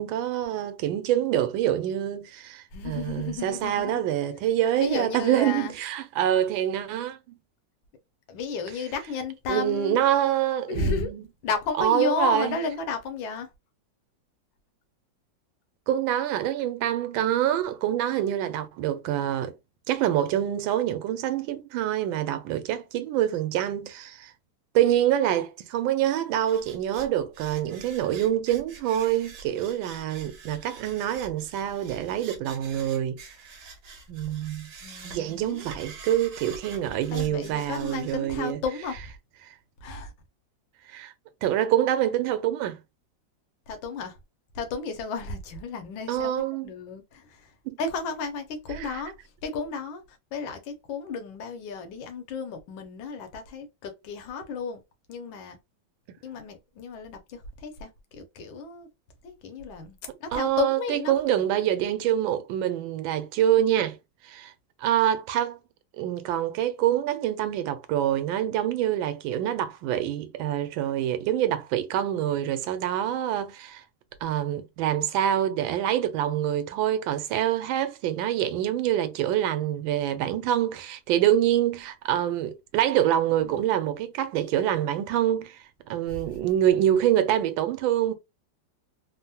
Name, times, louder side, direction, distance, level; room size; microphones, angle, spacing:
voice 1, 0.0-7.2 9.5-11.2 11.8-12.6 15.9-19.5 19.9-24.3 24.7-33.2 34.1-34.7 35.0-38.6 40.9-41.1 41.4-42.8 46.1-46.7 47.7-47.8 48.8-49.0 60.3-64.0 64.2-64.5 64.8-65.6 66.0-73.8 74.2-88.1, right 11 dB, 90° right, 1.3 m, -26 dB
voice 2, 2.7-4.0 4.8-5.8 8.3-10.0 10.7-11.1 11.4-13.5 34.8-35.7 37.1-39.0 39.8-40.1 43.7-44.2 44.5-46.3 46.6-47.5 47.8-49.1 49.4-54.8 55.1-55.6 56.2-58.9 59.2-61.1 83.4-83.6 86.1-86.2, left 4 dB, 85° left, 1.5 m, -33 dB
sound 1, 26.4-38.1, right 4 dB, 65° right, 1.3 m, -45 dB
3.5 x 2.1 x 2.7 m
omnidirectional pair, 2.1 m